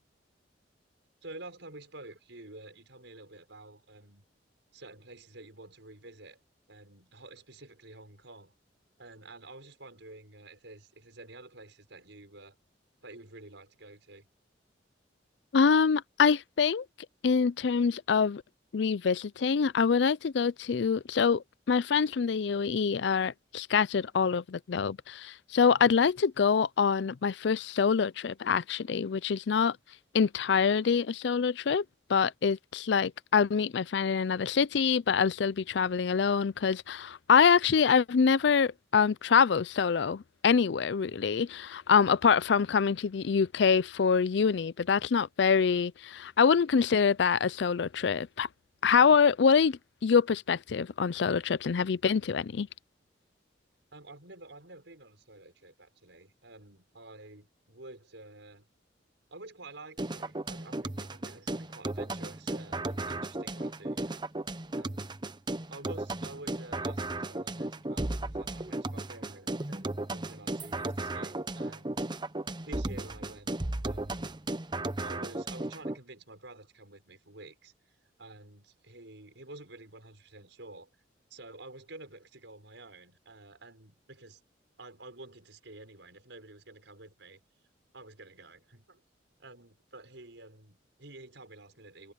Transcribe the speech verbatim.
So last time we spoke, you uh, you told me a little bit about um, certain places that you want to revisit, um, ho- specifically Hong Kong. Um, and I was just wondering uh, if there's if there's any other places that you uh, that you would really like to go to. Um, I think in terms of revisiting, I would like to go to, so my friends from the U A E are scattered all over the globe. So I'd like to go on my first solo trip actually, which is not entirely a solo trip, but it's like I'll meet my friend in another city, but I'll still be traveling alone because I actually I've never um traveled solo anywhere really um, apart from coming to the U K for uni, but that's not very, I wouldn't consider that a solo trip. How are, what are your perspective on solo trips and have you been to any? Um, I've never I've never been on a solo trip actually. Um, I would uh, I would quite like to. I think it's uh, something quite adventurous uh, and interesting to do. Um, I was I would uh, love to visit London as well because I, I went to Bulgaria um, in the last few years to ski, and this year when I went, um, I was I was trying to convince my brother to come with me for weeks, and he he wasn't really one hundred percent sure. So I was gonna book to go on my own, uh, and because I, I wanted to ski anyway, and if nobody was going to come with me, I was going to go. Um, but he um he, he told me last minute that he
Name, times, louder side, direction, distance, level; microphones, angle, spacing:
voice 1, 1.2-4.2 4.7-6.4 6.7-8.5 9.0-12.6 13.0-14.3 53.9-58.7 59.3-64.3 64.7-65.2 65.7-72.1 72.6-74.4 75.0-81.0 81.3-84.4 84.8-87.4 87.9-89.0 89.4-92.1, right 2 dB, 75° right, 5.6 m, -50 dB
voice 2, 15.5-16.8 17.2-18.4 18.7-29.8 30.1-31.8 32.1-48.5 48.8-52.7, left 6 dB, 65° left, 0.4 m, -25 dB
sound 1, 60.0-76.0, right 2 dB, 25° right, 0.9 m, -35 dB
head